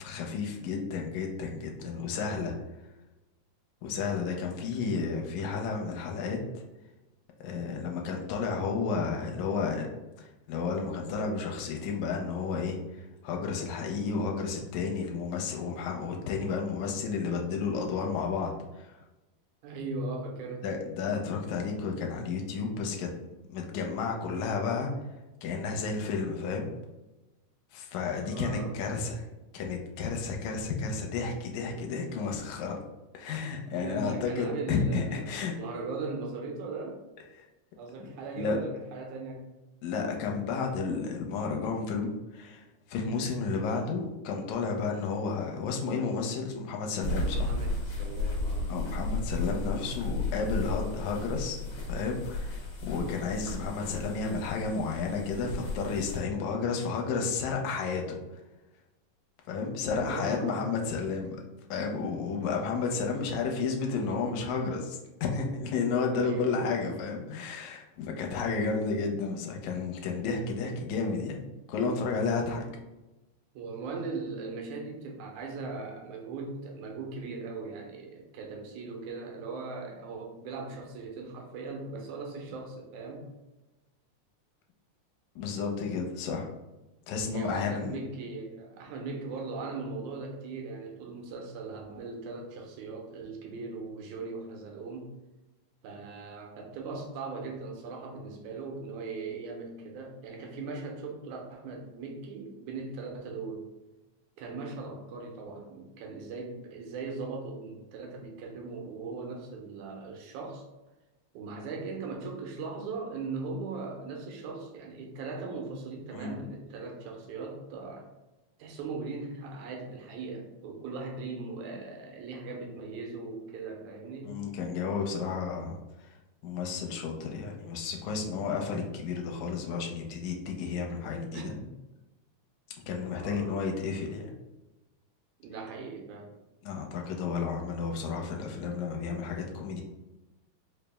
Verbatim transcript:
خفيف جدا جدا جدا وسهلة. وسهلة ده كان في في حلقة من الحلقات، آه، لما كان طالع هو اللي هو اللي هو لما كان طالع بشخصيتين بقى، ان هو ايه، هجرس الحقيقي وهجرس التاني الممثل، ومحمد والتاني بقى الممثل اللي بدلوا الادوار مع بعض. ايوه اه فاكره. ده ده اتفرجت عليه، كان على اليوتيوب، بس كانت متجمعة كلها بقى كأنها زي الفيلم، فاهم؟ فدي كانت اه كارثة. كانت كارثة كارثة كارثة، ضحك ضحك ضحك مسخرة. يعني أنا اللي كان أعتقد عامل مهرجان البصريطة ده، قصدك الحلقة دي لا، ولا كانت حلقة تانية؟ لا، كان بعد ال- المهرجان في الم- في الموسم اللي بعده، كان طالع بقى إن هو هو اسمه إيه، ممثل اسمه محمد سلام، صح؟ محمد سلام اه. أو محمد سلام نفسه قابل هاد- هجرس، فاهم؟ وكان عايز محمد سلام يعمل حاجة معينة كده، فاضطر يستعين بهجرس، فهجرس سرق حياته، فاهم؟ سرق حياة محمد سلام بقى، فاهم؟ وبقى محمد سلام مش عارف يثبت ان هو مش هجرس لان هو اداله كل حاجة، فاهم؟ فكانت حاجة جامدة جدا، بس كان كان ضحك ضحك جامد يعني، كل ما اتفرج عليها اضحك. وعموما ال- المشاهد دي بتبقى عايزة مجهود مجهود كبير قوي يعني كتمثيل وكده، اللي هو هو بيلعب بشخصيتين حرفيا بس هو نفس الشخص، فاهم؟ بالظبط كده، صح. تحس انهم يعني أحمد احيانا. مكي أحمد مكي برضه عانى من الموضوع ده كتير، يعني طول المسلسل عمل ثلاث شخصيات، الكبير وجوني وحزلقوم. ف... فبتبقى صعبة جدا الصراحة بالنسبة له إن هو ي- يعمل كده. يعني كان في مشهد شفته لأحمد مكي بين التلاتة دول، كان مشهد عبقري طبعا. كان ازاي ازاي ظبطوا ان التلاتة بيتكلموا وهو نفس ال- الشخص، ومع ذلك انت ما تشكش لحظة ان هو نفس الشخص. يعني التلاتة منفصلين مم. تماما، التلات شخصيات آه، تحسهم موجودين عادي في الحقيقة، وكل واحد ليه م- آه، ليه حاجات بتميزه وكده، فاهمني؟ مم. كان جو بصراحة، ممثل شاطر يعني، بس كويس ان هو قفل الكبير ده خالص بقى عشان يبتدي يتجه يعمل حاجة جديدة. كان محتاج ان هو اه يتقفل يعني. ده حقيقي فعلا. انا اعتقد هو لو عمل، هو بصراحة في الافلام لما بيعمل حاجات كوميدي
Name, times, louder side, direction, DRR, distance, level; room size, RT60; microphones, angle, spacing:
voice 1, 0.0-2.5 3.8-6.4 7.4-9.9 10.2-18.9 20.6-23.1 23.5-24.9 25.4-26.7 27.7-29.2 29.5-32.8 33.1-35.5 37.4-37.5 38.4-38.6 39.8-42.6 42.9-47.5 48.7-58.2 59.5-61.4 61.7-71.4 71.7-72.6 85.4-86.5 87.1-88.0 116.1-116.5 124.3-126.1 126.4-131.5 132.9-134.3 136.6-139.8, left 5 dB, 85° left, 1 dB, 1.9 m, -32 dB
voice 2, 19.6-20.7 28.1-28.9 33.8-37.0 37.8-39.4 47.2-48.7 59.9-60.8 66.1-66.9 72.3-72.7 73.5-83.3 87.3-95.1 95.8-103.7 104.4-110.6 111.3-118.1 118.6-124.4 131.3-131.7 133.2-133.7 135.4-136.3, right 3 dB, 90° right, 1 dB, 2.1 m, -39 dB
sound 1, 47.0-56.2, left 2 dB, 65° left, 1.7 m, -34 dB
4.7 x 2.0 x 3.4 m, 1.0 s
omnidirectional pair, 3.3 m